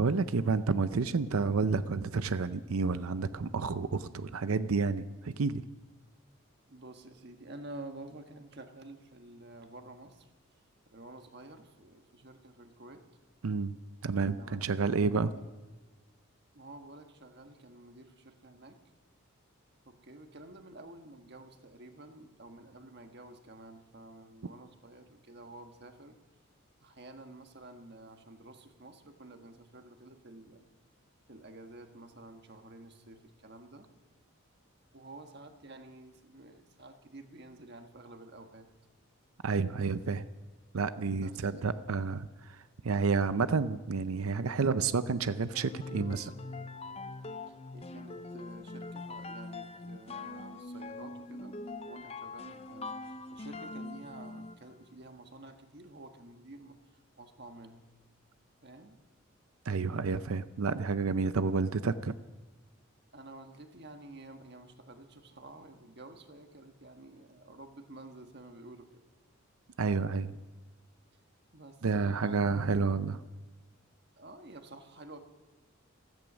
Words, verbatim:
بقول لك ايه بقى، انت ما قلتليش انت والدك والدتك شغالين ايه، ولا عندك كم اخ واخت والحاجات دي؟ يعني احكيلي. بص يا سيدي، انا بابا كان شغال في ال- بره مصر وانا صغير في في شركه في الكويت. امم تمام، كان تمام. شغال ايه بقى؟ ما هو بقولك شغال، كان مدير في شركه هناك. اوكي، والكلام ده من اول ما اتجوز تقريبا، او من قبل ما يتجوز كمان. فمن وانا صغير كده وهو مسافر احيانا، مثلا عشان دراستي في مصر كنا بنسافر له كده في ال- في الاجازات، مثلا شهرين الصيف الكلام ده. وهو ساعات يعني ساعات كتير بينزل يعني في اغلب الاوقات. ايوه ايوه فاهم. لا دي بس تصدق آه يعني هي عامة، يعني هي حاجة حلوة، بس هو كان شغال في شركة ايه مثلا؟ هي كانت آه، شركة ع- يعني في آه، السيارات وكده. هو كان شغال، كان الشركة كان ليها كان ليها مصانع كتير، هو كان مدير م- مصنع منهم. فاهم. ايوه ايوه فاهم. لا دي حاجة جميلة. طب ووالدتك؟ أنا والدتي يعني هي هي ما اشتغلتش بصراحة وهي بتتجوز، فهي كانت يعني ربة منزل زي ما بيقولوا كده. ايوه ايوه. بس ده حاجة حلوة والله. اه، هي بصراحة حلوة.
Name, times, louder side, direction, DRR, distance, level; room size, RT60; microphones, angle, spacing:
voice 1, 0.0-5.7 13.4-13.8 14.0-15.3 39.4-40.3 40.7-46.3 59.7-62.1 69.8-70.4 71.8-73.2, right 4 dB, 85° right, 13 dB, 0.6 m, -30 dB
voice 2, 6.7-10.6 10.9-13.1 14.4-15.4 16.5-18.8 19.8-26.2 26.8-30.7 31.3-33.9 34.9-38.7 41.1-41.5 47.5-57.9 58.6-59.0 63.1-69.1 71.5-73.1 74.2-75.2, right 2 dB, 50° right, 6 dB, 1.5 m, -50 dB
sound 1, 45.5-54.7, left 3 dB, 30° left, 0.6 m, -43 dB
16.0 x 14.0 x 6.2 m, 1.3 s
head